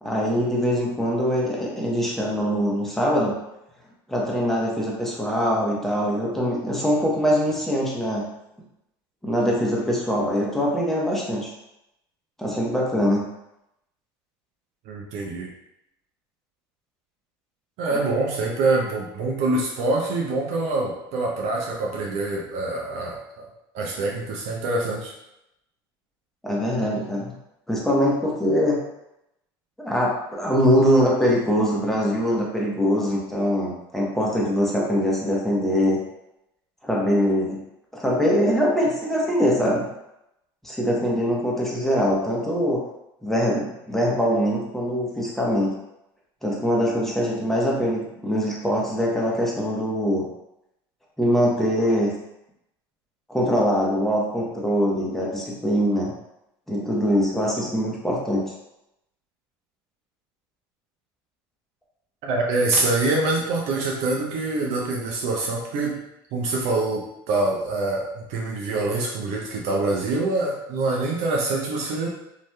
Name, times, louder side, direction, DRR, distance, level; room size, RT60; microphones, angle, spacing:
voice 1, 0.0-3.3 4.1-8.3 9.2-11.5 12.4-13.2 17.9-18.0 26.4-27.3 27.7-28.8 29.8-36.0 36.8-37.6 37.9-39.9 40.6-42.8 43.2-45.7 46.4-50.2 51.2-52.1 53.3-56.1 56.7-58.5, equal, 5° left, -4 dB, 0.9 m, -23 dB
voice 2, 14.9-15.5 17.8-23.5 23.7-25.1 62.2-66.0 66.3-72.1, right 2 dB, 60° right, -1 dB, 0.5 m, -25 dB
3.1 x 2.7 x 2.2 m, 0.86 s
hypercardioid pair, 85°, 13 cm